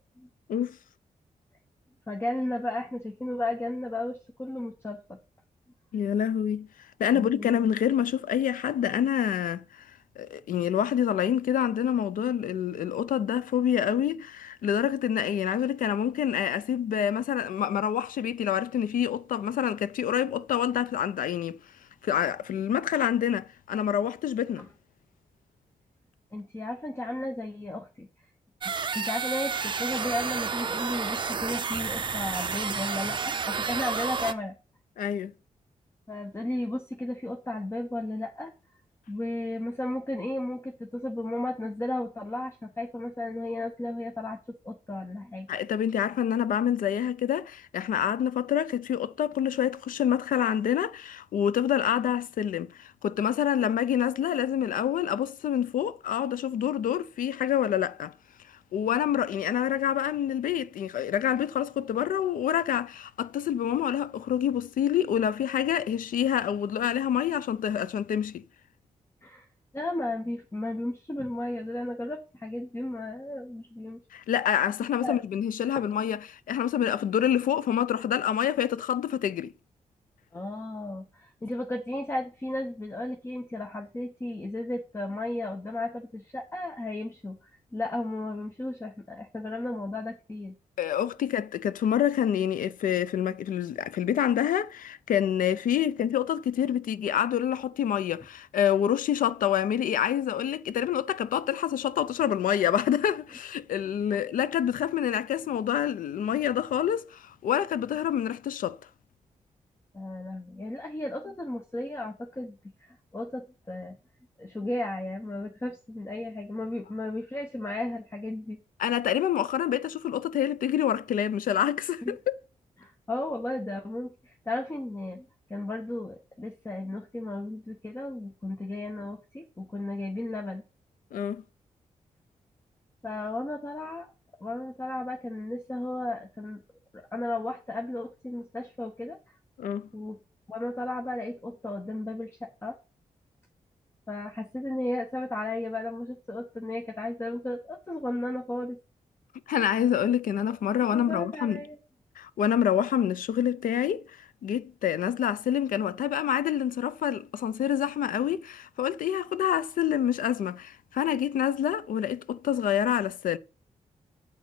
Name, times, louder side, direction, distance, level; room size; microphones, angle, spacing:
voice 1, 2.1-5.2 7.1-7.7 24.6-24.7 26.3-28.1 28.6-34.6 36.1-38.5 39.1-45.5 69.2-69.5 69.7-74.0 75.0-75.2 75.7-75.8 80.3-90.5 104.1-104.2 109.9-114.0 114.4-118.6 122.0-122.2 122.8-130.6 133.0-134.1 134.4-136.6 136.9-139.2 139.9-140.2 140.5-142.7 144.1-148.8 150.9-151.8, left 1 dB, 20° left, 0.9 m, -34 dB
voice 2, 5.9-6.7 7.0-9.9 10.2-21.6 22.0-24.7 35.0-35.3 45.5-58.1 58.7-68.4 74.1-79.5 90.8-108.8 118.8-122.3 131.1-131.4 139.6-139.9 149.5-151.6 152.2-163.4, left 9 dB, 85° left, 0.5 m, -27 dB
sound 1, 28.6-34.3, right 5 dB, 35° right, 0.6 m, -31 dB
8.5 x 4.3 x 5.5 m
wide cardioid pair, 110°, 14 cm